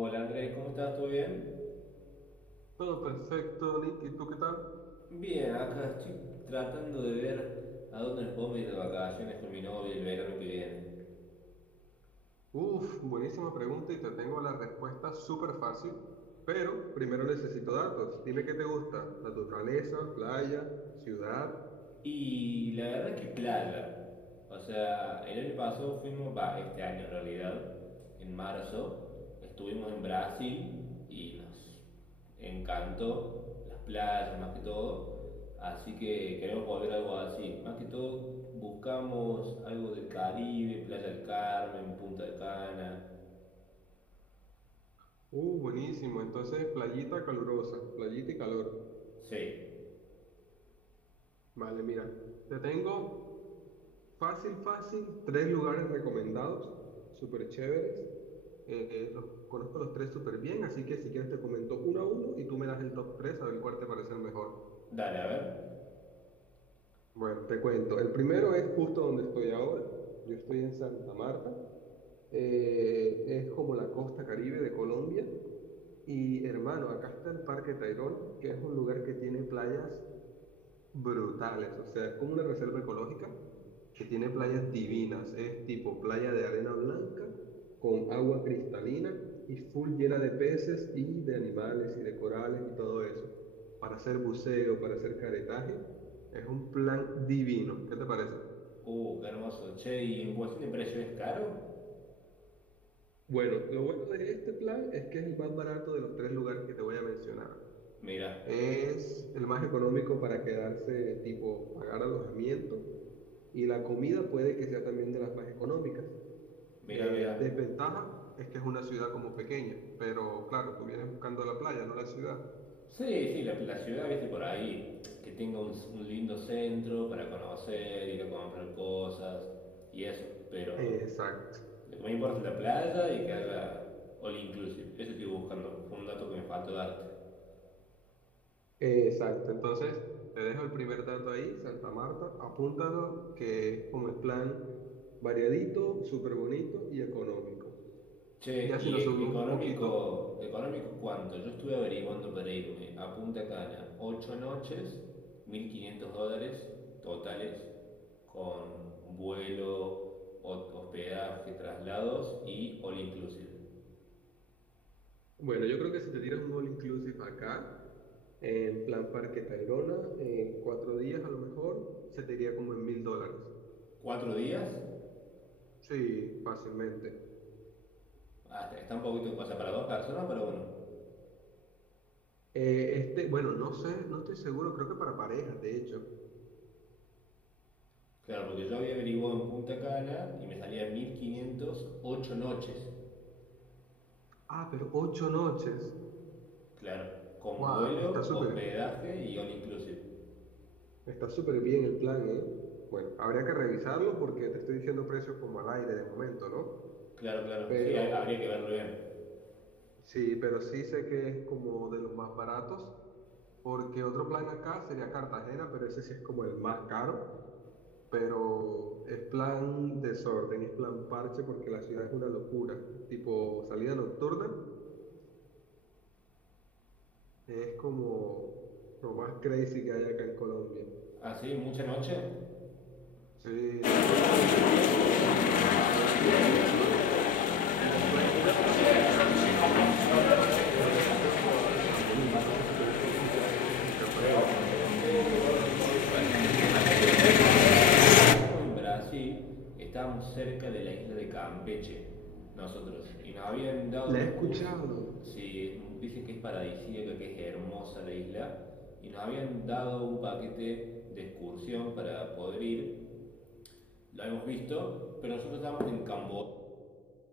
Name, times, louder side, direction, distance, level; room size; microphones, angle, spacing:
voice 1, 0.0-1.5 5.1-7.6 7.9-10.9 22.0-24.0 24.5-27.8 28.2-29.1 29.4-30.8 31.1-31.7 32.4-35.2 35.6-43.1 49.3-49.6 64.9-65.6 98.8-101.7 108.0-108.5 116.8-117.5 122.9-129.5 129.9-131.0 131.9-133.9 134.2-137.1 148.4-155.0 155.5-156.7 157.0-157.7 158.3-160.1 160.4-163.5 174.0-174.9 178.5-180.8 188.3-192.9 196.8-200.1 207.2-209.1 231.2-232.4 245.0-258.7 259.0-263.0 264.1-266.4, left 1 dB, 10° left, 0.6 m, -37 dB
voice 2, 2.8-4.7 12.5-16.0 16.5-20.7 21.1-21.6 45.3-48.7 51.6-52.1 52.5-53.1 54.2-56.6 57.2-57.9 58.7-64.5 67.2-69.8 70.3-71.6 72.3-75.3 76.1-79.9 80.9-83.6 83.9-87.3 87.8-89.2 89.5-93.2 93.8-95.8 96.3-98.4 103.3-107.6 108.5-112.8 113.5-116.0 116.9-118.1 118.4-122.4 130.8-131.4 138.8-140.0 140.4-144.6 145.2-147.7 148.6-150.0 165.4-167.7 168.4-171.8 172.2-173.4 175.8-177.1 182.5-186.0 194.5-195.9 197.6-197.9 198.1-198.6 201.1-202.5 202.9-206.7 207.7-208.3 210.1-212.8 213.6-217.2 218.1-224.5 227.5-228.4 229.0-230.9 233.4-237.0 237.8-239.9 240.8-243.5 243.8-244.5 254.0-255.2, right 6 dB, 80° right, 0.6 m, -35 dB
sound 1, 233.8-248.3, left 8 dB, 55° left, 0.4 m, -26 dB
8.2 x 5.4 x 3.8 m
cardioid pair, 110°, 17 cm